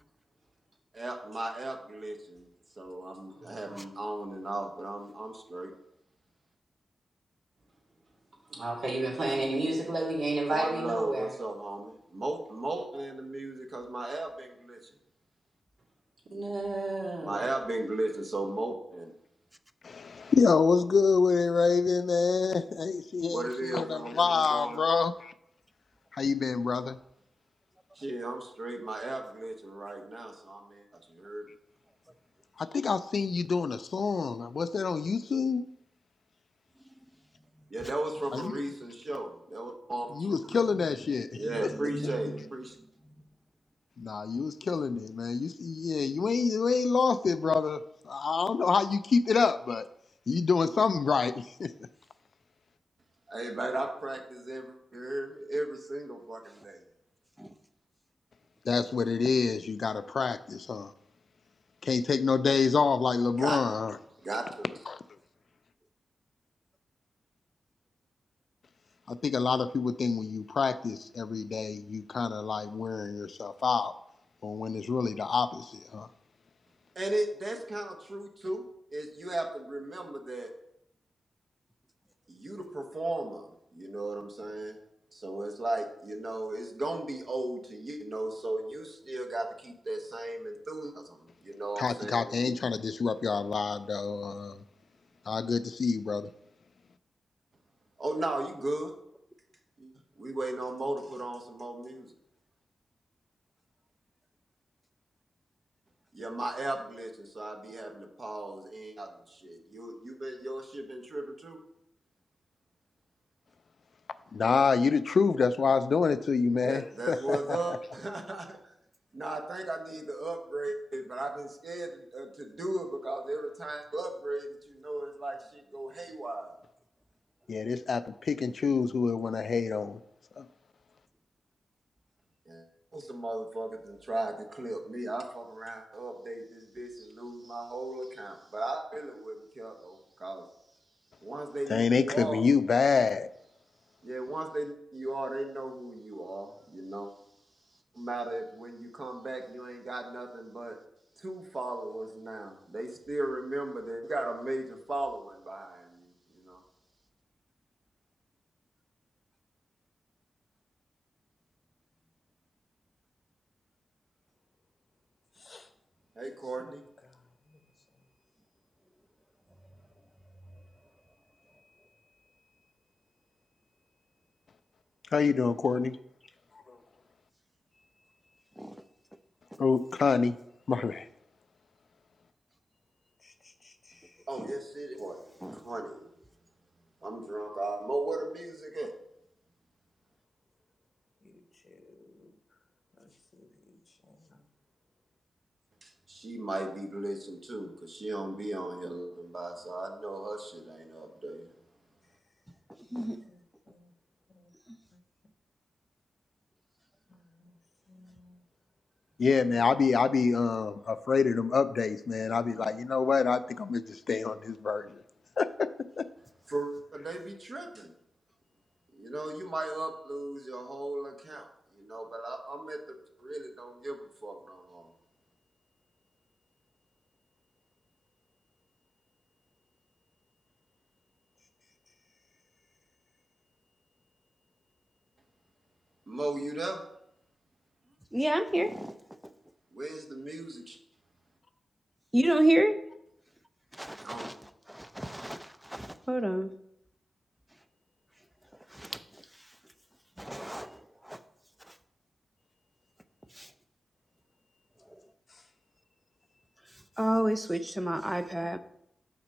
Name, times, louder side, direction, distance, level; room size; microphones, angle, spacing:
voice 1, 0.9-2.5 2.8-5.7 10.5-14.9 17.2-19.1 23.3-24.8 27.9-31.5 37.7-40.6 41.4-42.8 53.3-56.8 63.4-63.6 64.2-64.7 76.9-80.5 82.3-84.8 85.1-92.5 98.0-98.9 99.8-99.9 100.2-102.1 106.1-111.6 116.6-118.7 119.1-126.6 132.5-132.6 132.9-140.4 141.2-142.4 144.0-147.1 147.9-150.8 151.2-156.6 166.2-166.8 184.3-186.1 187.0-188.9 195.8-201.5 216.5-217.9 218.9-224.9 236.1-236.8 239.7-240.8 244.0-244.3, right 2 dB, 50° right, 1.1 m, -36 dB
voice 2, 8.5-11.3 16.3-17.4, right 2 dB, 70° right, 2.2 m, -31 dB
voice 3, 19.8-25.3 26.1-27.0 32.6-35.7 38.3-38.6 40.2-41.7 44.0-49.9 50.3-51.7 58.7-60.9 61.8-63.9 64.9-65.0 69.1-73.9 74.4-76.1 91.8-94.6 95.3-96.3 114.3-117.6 127.5-130.0 130.4-130.5 141.7-143.3 175.1-176.0 179.6-180.3 180.7-181.1 209.2-215.0 215.4-215.7 216.0-216.1, left 5 dB, 65° left, 0.3 m, -27 dB
voice 4, 41.4-42.4 57.4-57.5 127.6-127.7 178.6-178.8 184.4-184.5 185.4-185.6 202.9-203.2 204.7-204.8 212.5-212.7 238.1-238.9 242.1-242.9 243.7-244.4 244.7-246.6 248.7-249.5 250.2-251.2 251.7-251.8 253.3-253.5 254.9-255.0 257.0-258.6, right 1 dB, 10° right, 0.5 m, -30 dB
voice 5, 165.3-165.7 166.6-166.8 167.1-167.6 171.5-171.9 176.5-176.8 178.3-178.4 183.2-184.2 191.2-192.3 193.0-194.5 202.9-203.0 203.3-203.4 203.7-203.9 204.3-204.5 204.9-205.0 207.1-207.6 207.9-208.4 231.9-232.0 255.3-255.5, left 3 dB, 50° left, 0.8 m, -58 dB
5.9 x 4.2 x 6.2 m
cardioid pair, 75°, 0 cm